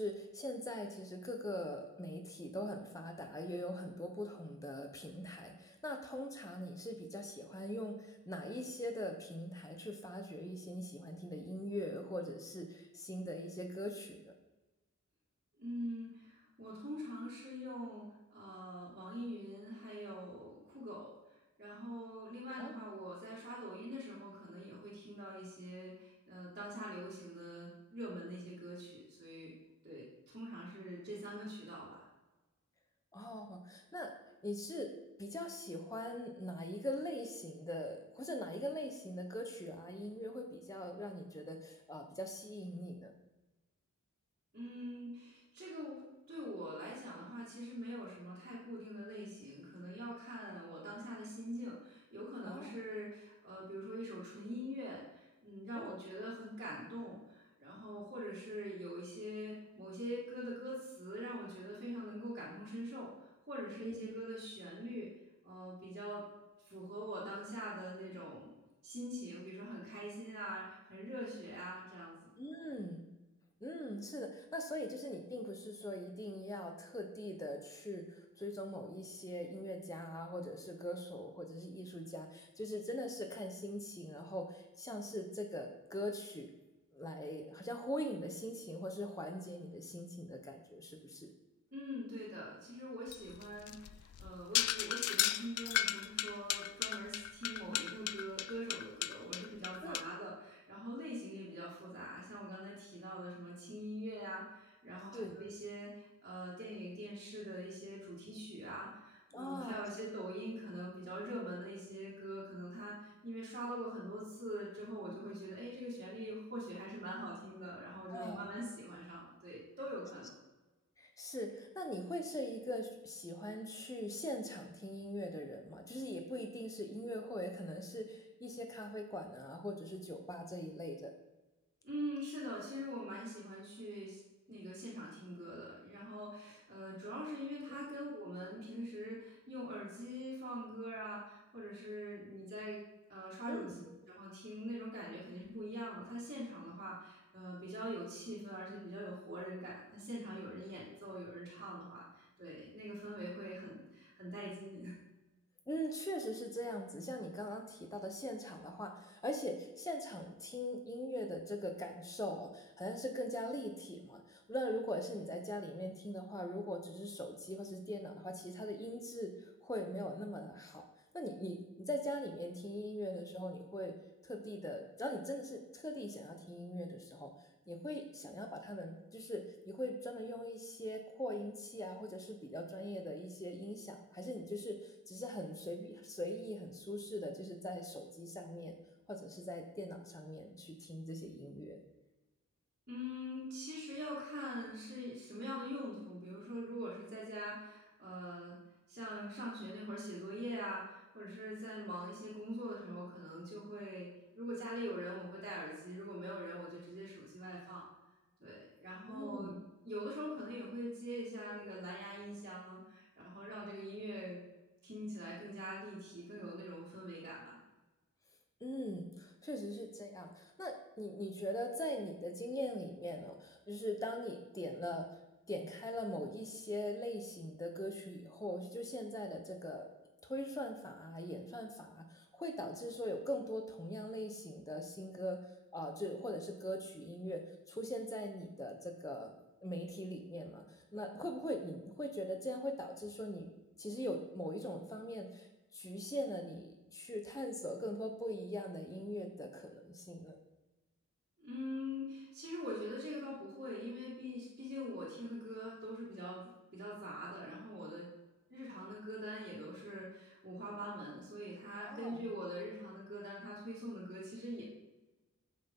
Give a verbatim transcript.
是现在其实各个媒体都很发达，也有很多不同的平台。那通常你是比较喜欢用哪一些的平台去发掘一些你喜欢听的音乐，或者是新的一些歌曲呢？嗯，我通常是用呃网易云还有酷狗，然后另外的话，我在刷抖音的时候，可能也会听到一些呃当下流行的热门的一些歌曲，所以对，通常是这三个渠道吧。哦，那你是比较喜欢哪一个类型的，或者哪一个类型的歌曲啊，音乐会比较让你觉得呃比较吸引你呢？嗯，这个对我来讲的话，其实没有什么太固定的类型，可能要看我当下的心境。有可能哦，是，呃，比如说一首纯音乐，嗯，让我嗯，觉得很感动，然后或者是有一些某些歌的歌词让我觉得非常能够感同身受，或者是一些歌的旋律，呃，比较符合我当下的那种心情，比如说很开心啊，很热血啊，这样子。嗯。嗯，是的。那所以就是你并不是说一定要特地的去追踪某一些音乐家啊，或者是歌手，或者是艺术家，就是真的是看心情，然后像是这个歌曲来好像呼应你的心情，或是缓解你的心情的感觉，是不是？嗯，对的。其实我喜欢，呃，我喜我喜欢听歌呢，不是说专门儿听某一个歌歌手的歌，我是比较杂的，然后类型也比较复杂。像我刚才提到的什么轻音乐呀，然后还有一是，些呃电影电视的一些主题曲啊，嗯，还有一哦，些抖音可能比较热门的一些歌，可能它因为刷到过很多次之后，我就会觉得，哎，这个旋律或许还是蛮好听的，然后就慢哦。慢喜欢上，对，都有可能。是，那你会是一个喜欢去现场听音乐的人吗？就是也不一定是音乐会，可能是一些咖啡馆啊，或者是酒吧这一类的。嗯，是的，其实我蛮喜欢去现那个现场听歌的。然后，呃，主要是因为它跟我们平时用耳机放歌儿啊，或者是你在呃刷手机嗯，然后听那种感觉肯定是不一样的。它现场的话，呃，比较有气氛，而且比较有活人感。它现场有人演奏，有人唱的话，对，那个氛围会很很带劲。嗯，确实是这样子。像你刚刚提到的现场的话，而且现场听音乐的这个感受哦，好像是更加立体嘛。那如果是你在家里面听的话，如果只是手机或是电脑的话，其实它的音质会没有那么的好。那你你你在家里面听音乐的时候，你会特地的，只要你真的是特地想要听音乐的时候，你会想要把它们，就是你会专门用一些扩音器啊，或者是比较专业的一些音响，还是你就是只是很随笔随意、很舒适的，就是在手机上面或者是在电脑上面去听这些音乐？嗯，其实要看是什么样的用途。比如说，如果是在家，呃，像上学那会儿写作业啊，或者是在忙一些工作的时候，可能就会，如果家里有人，我会戴耳机；如果没有人，我就直接手机外放。对，然后嗯，有的时候可能也会接一下那个蓝牙音箱，然后让这个音乐听起来更加立体，更有那种氛围感吧。嗯，确实是这样。那你你觉得在你的经验里面呢，就是当你点了点开了某一些类型的歌曲以后，就现在的这个推算法啊、演算法啊，会导致说有更多同样类型的新歌啊，就或者是歌曲音乐出现在你的这个媒体里面嘛？那会不会你会觉得这样会导致说你其实有某一种方面局限了你去探索更多不一样的音乐的可能性呢？嗯，其实我觉得这个倒不会，因为毕毕竟我听的歌都是比较比较杂的，然后我的日常的歌单也都是五花八门，所以它根据哦，我的日常的歌单，它推送的歌其实也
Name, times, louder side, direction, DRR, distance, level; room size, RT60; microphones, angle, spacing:
voice 1, 0.0-14.3 22.6-22.8 33.1-34.1 34.4-34.9 35.2-43.1 52.4-52.8 55.7-56.0 63.8-64.1 72.4-73.1 73.6-86.5 86.9-91.3 99.8-100.0 105.1-105.4 109.3-109.8 118.1-118.4 121.0-131.1 137.7-137.8 143.5-143.9 155.7-169.3 169.6-170.8 171.1-173.9 174.2-177.3 177.7-188.7 189.1-191.8 209.1-209.5 211.5-211.6 218.6-225.1 225.5-229.9 230.2-235.4 235.7-237.4 237.7-239.3 239.6-243.5 243.8-250.4 261.8-262.3, equal, 15° left, 4 dB, 1.0 m, -42 dB
voice 2, 15.6-18.0 18.3-29.5 29.8-32.0 44.5-65.1 65.4-66.2 66.6-68.5 68.8-72.3 91.7-120.3 131.8-134.2 134.5-142.8 143.1-143.8 144.1-154.9 192.9-198.6 198.9-204.1 204.3-207.8 208.4-209.6 209.8-214.5 214.8-217.6 251.4-256.4 256.7-258.1 258.5-264.6, equal, 40° right, -9 dB, 2.2 m, -44 dB
sound 1, 93.1-100.0, left 14 dB, 80° left, 0.3 m, -36 dB
9.4 x 8.1 x 3.8 m, 1.1 s
head